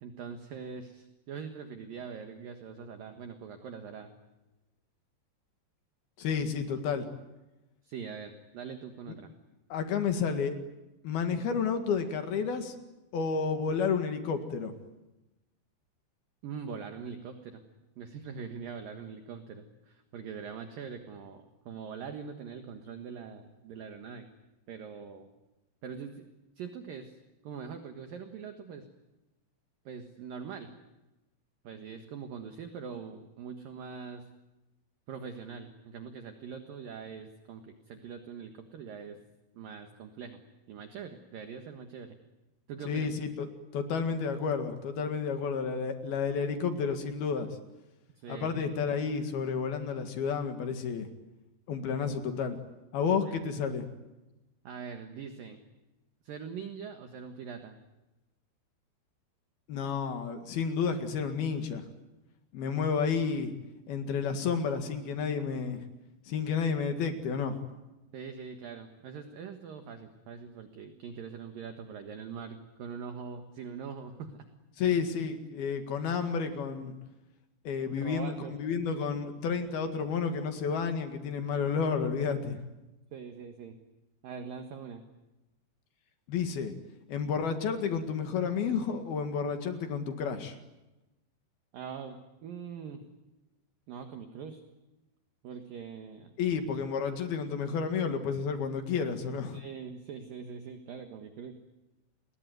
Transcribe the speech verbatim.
Entonces, yo sí preferiría ver gaseosa salada, bueno, Coca-Cola salada. Sí, sí, total. Sí, a ver, dale tú con otra. Acá me sale manejar un auto de carreras o volar un helicóptero. Mm, volar un helicóptero. Yo sí preferiría volar un helicóptero, porque sería más chévere como, como volar y uno tener el control de la, de la aeronave. Pero, pero yo si- siento que es como mejor, porque ser un piloto, pues, pues normal. Pues sí, es como conducir, pero mucho más profesional. En cambio que ser piloto ya es compli- ser piloto de un helicóptero ya es más complejo y más chévere. Debería ser más chévere. ¿Tú qué Sí, opinas? sí, to- totalmente de acuerdo, totalmente de acuerdo. La, la- la del helicóptero, sin dudas. Aparte de Sí. estar ahí sobrevolando la ciudad, me parece un planazo total. ¿A vos qué te sale? A ver, dice, ¿ser un ninja o ser un pirata? No, sin dudas que ser un ninja. Me muevo ahí entre las sombras sin que nadie me, sin que nadie me detecte, ¿o no? Sí, sí, claro. Eso es, eso es todo fácil, fácil porque ¿quién quiere ser un pirata por allá en el mar con un ojo, sin un ojo, Sí, sí, eh, con hambre, con eh, viviendo, robando? conviviendo con treinta otros monos que no se bañan, que tienen mal olor, olvídate. Sí, sí, sí. A ver, lanza una. Dice, ¿emborracharte con tu mejor amigo o emborracharte con tu crush? Ah, mm, no, con mi crush, porque Y porque emborracharte con tu mejor amigo lo puedes hacer cuando quieras, ¿o no? sí, sí, sí, sí, sí, claro, con mi crush.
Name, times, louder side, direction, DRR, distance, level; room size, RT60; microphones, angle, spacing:
voice 1, 0.0-4.1 7.8-9.3 16.4-17.6 18.0-24.3 24.7-25.3 25.8-26.3 26.6-27.2 27.4-28.9 29.9-30.7 31.6-34.3 35.1-39.2 39.5-40.4 40.7-42.2 42.7-43.1 48.2-48.6 53.3-53.4 54.6-55.6 56.2-57.8 68.1-74.4 74.8-74.9 78.0-78.5 83.1-83.8 84.2-85.0 91.7-93.0 93.9-94.6 95.4-96.4 99.5-101.6, right 6 dB, 60° right, 6 dB, 2.8 m, -43 dB
voice 2, 6.2-7.1 9.7-10.6 11.0-12.7 13.1-14.7 42.8-43.5 43.7-47.6 48.3-51.1 51.7-52.6 52.9-53.9 59.7-61.8 62.5-63.5 63.9-65.8 66.3-67.6 74.8-76.9 77.6-82.6 86.3-86.7 87.1-90.6 96.4-99.6, left 6 dB, 60° left, 7 dB, 3.5 m, -31 dB
29.5 x 21.5 x 9.3 m, 1.0 s
omnidirectional pair, 5.2 m